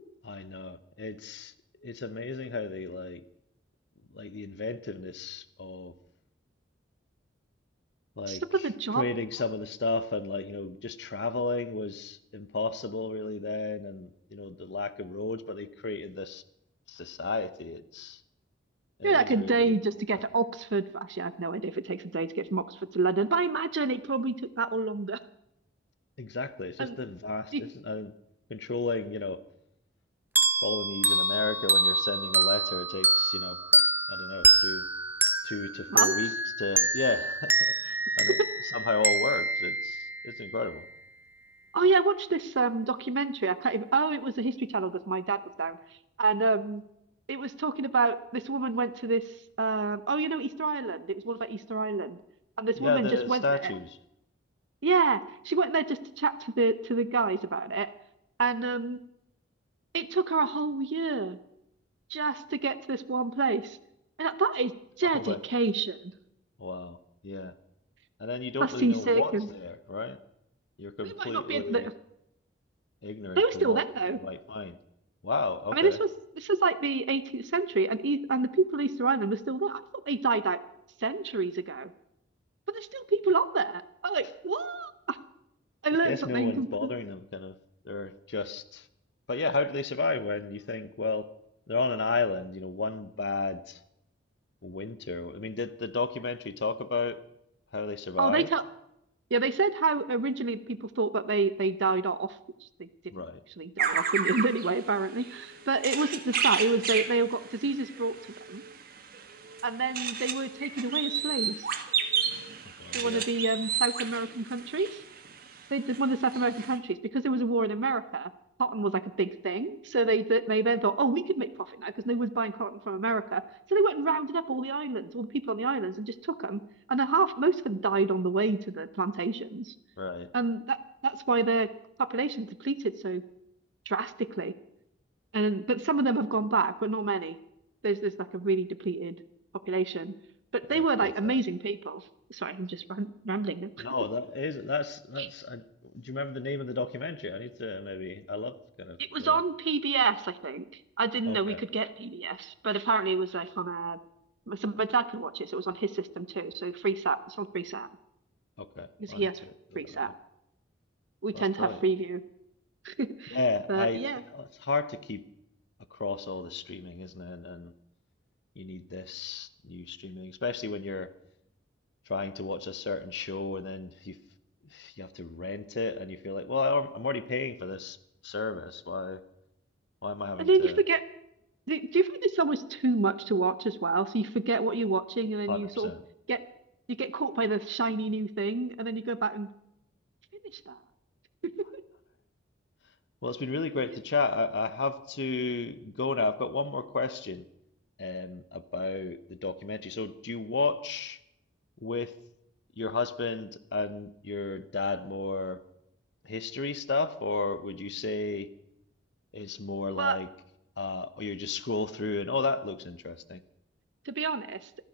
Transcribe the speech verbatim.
I know. It's it's amazing how they like like the inventiveness of like Super the jump. creating some of the stuff and like you know just traveling was impossible really then and you know the lack of roads but they created this society. It's it Yeah, like was a day really just to get to Oxford. Actually, I have no idea if it takes a day to get from Oxford to London, but I imagine it probably took that or longer. exactly it's just And the vast it's, and controlling you know colonies in America when you're sending a letter it takes you know I don't know two two to four months. weeks to yeah and it somehow all works. It's it's incredible. Oh yeah, I watched this um, documentary. I can't even, oh, it was a History Channel because my dad was down, and um, it was talking about this woman went to this. Um, oh, you know Easter Island. It was all about Easter Island, and this Yeah, woman just the went there. statues. Yeah, she went there just to chat to the to the guys about it, and um, it took her a whole year just to get to this one place, and that that is Oh my dedication. wow, yeah. And then you don't That's really know what's season. there, right? You're It might not be. completely They ignorant were to still what there you though. might find. Wow, I mean, this okay. was this was like the eighteenth century, and E- and the people of Easter Island were still there. I thought they died out centuries ago, but there's still people on there. I'm like, what? I I learned guess no one's something. bothering them, kind of. They're just. But yeah, how do they survive when you think, well, they're on an island, you know, one bad winter. I mean, did the documentary talk about how they Oh, they survived? tell. Yeah, they said how originally people thought that they they died off, which they didn't Right. actually die off in the end anyway, apparently. But it wasn't just that; it was they they all got diseases brought to them, and then they were taken away as slaves Oh to God, one of yeah. the um, South American countries. They did one of the South American countries because there was a war in America. Cotton was like a big thing, so they they then thought, oh, we could make profit now because no one's buying cotton from America. So they went and rounded up all the islands, all the people on the islands, and just took them. And a half, most of them died on the way to the plantations, Right. and that that's why their population depleted so drastically. And but some of them have gone back, but not many. There's there's like a really depleted population. But they were like Depleted. amazing people. Sorry, I'm just ram- rambling now. No, that is that's that's. I, do you remember the name of the documentary? I need to maybe. I love kind of It was the. on P B S, I think. I didn't know we Okay. could get P B S, but apparently it was like on a. So my dad could watch it, so it was on his system too. So FreeSat, it's on FreeSat Okay. because I he need has to look at FreeSat. that. We That's tend to have brilliant. Freeview, Yeah, but I. yeah, It's hard to keep across all the streaming, isn't it? And, and you need this new streaming, especially when you're trying to watch a certain show and then you you have to rent it and you feel like, well, I- I'm already paying for this service. Why why am I and having then you to? forget. Do do you find there's always too much to watch as well? So you forget what you're watching, and then you sort of one hundred percent. get you get caught by the shiny new thing, and then you go back and finish that. Well, it's been really great to chat. I, I have to go now. I've got one more question um, about the documentary. So, do you watch with your husband and your dad more history stuff, or would you say it's more But like, uh, or you just scroll through and oh, that looks interesting? to be honest,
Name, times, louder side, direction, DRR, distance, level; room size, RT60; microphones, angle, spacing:
voice 1, 0.3-1.5 1.8-3.2 4.1-5.9 8.2-8.7 9.0-16.4 16.9-18.2 19.0-19.7 26.2-28.1 28.5-29.4 30.6-33.6 34.1-34.8 35.4-36.3 36.6-38.4 38.7-40.8 52.8-54.0 65.1-65.4 66.6-67.0 67.2-67.5 68.2-70.2 70.8-71.9 73.0-73.8 74.2-74.8 75.2-76.0 86.0-87.5 87.8-88.8 89.3-91.3 91.7-93.8 94.6-97.2 97.7-98.5 103.1-103.4 112.8-113.2 130.0-130.3 140.7-141.4 143.8-145.6 145.9-149.4 151.3-151.6 158.6-159.3 159.7-159.9 161.3-161.8 163.3-164.0 164.3-165.2 165.9-167.7 168.6-171.1 172.1-174.2 174.7-178.0 178.2-179.2 180.0-180.8 185.5-186.0 193.2-197.4 198.0-201.2 201.8-202.1 202.8-205.6 206.2-208.5 209.3-210.3 210.8-213.4, left 3 dB, 65° left, 15 dB, 0.9 m, -33 dB
voice 2, 8.3-9.0 19.0-25.2 26.8-27.0 27.5-27.6 35.9-36.1 38.4-38.5 41.7-45.8 46.2-46.8 47.3-49.2 49.6-52.2 52.6-53.7 54.8-57.9 58.4-59.0 59.9-61.4 62.1-63.8 64.2-64.7 65.0-66.0 68.6-69.5 71.0-71.8 73.4-74.2 75.7-76.1 76.4-80.6 81.0-81.9 82.7-85.2 85.8-86.9 98.2-98.6 99.3-102.3 102.8-102.9 103.6-108.2 108.5-108.6 109.6-111.7 112.9-114.9 115.7-118.3 118.6-123.4 123.7-126.6 126.9-129.7 130.3-130.8 131.0-131.7 132.0-133.2 133.9-134.5 135.3-137.4 137.8-139.1 139.7-140.1 140.5-142.0 142.3-143.9 145.2-145.3 149.0-150.6 151.0-154.0 154.5-157.9 159.0-159.4 159.8-160.1 161.2-162.2 162.8-163.4 163.7-164.2 180.4-181.0 181.7-185.9 186.3-186.4 187.0-189.5 190.7-190.8 191.6-191.8 210.0-210.2 214.1-214.6, right 3 dB, 75° right, 15 dB, 0.8 m, -28 dB
sound 1, 30.4-40.6, right 2 dB, 10° right, 0.8 m, -26 dB
sound 2, 103.8-115.5 115.9-116.0 116.3-116.8, right 7 dB, 50° right, 1.5 m, -32 dB
14.5 x 14.0 x 6.2 m, 0.77 s
head